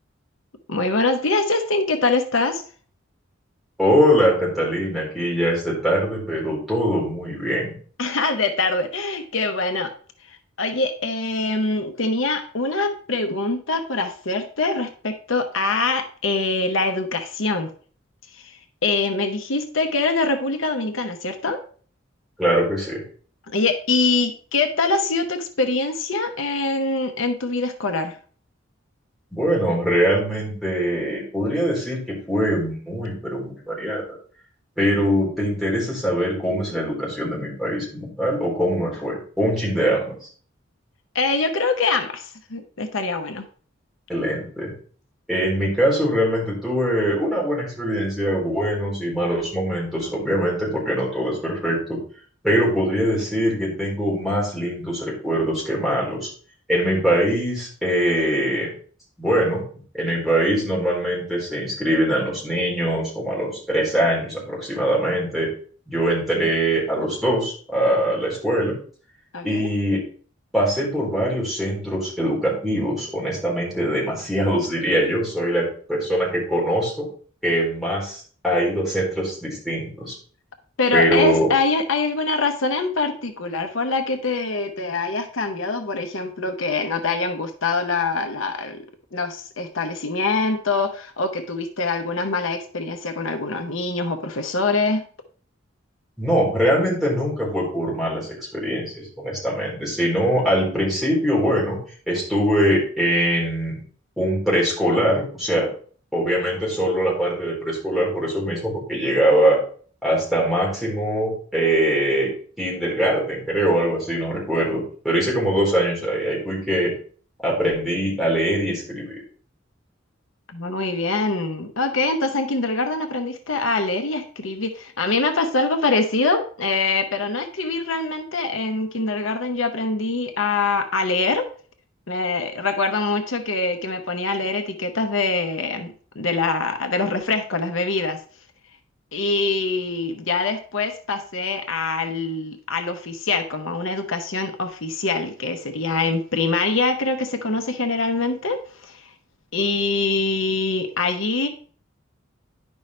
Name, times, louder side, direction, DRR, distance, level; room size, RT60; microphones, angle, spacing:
voice 1, 0.7-2.6 8.0-9.9 10.6-17.7 18.3-18.5 18.8-21.6 23.5-28.2 41.1-43.4 69.3-69.7 80.8-88.8 89.1-95.0 120.5-131.5 132.1-138.2 139.1-149.0 149.5-151.5, left 3 dB, 90° left, 6 dB, 0.9 m, -24 dB
voice 2, 3.8-7.7 22.4-23.0 29.3-34.0 34.8-40.1 44.1-44.7 45.3-52.0 52.4-56.3 56.7-58.7 59.2-59.6 59.9-65.5 65.9-68.8 69.4-70.0 70.5-77.1 77.4-80.1 80.9-81.5 96.2-98.3 98.5-101.8 102.1-103.8 104.2-105.7 106.1-109.6 110.0-112.3 112.6-116.9 117.4-119.2, equal, ahead, -6 dB, 4.0 m, -22 dB
10.5 x 5.5 x 3.2 m, 0.43 s
head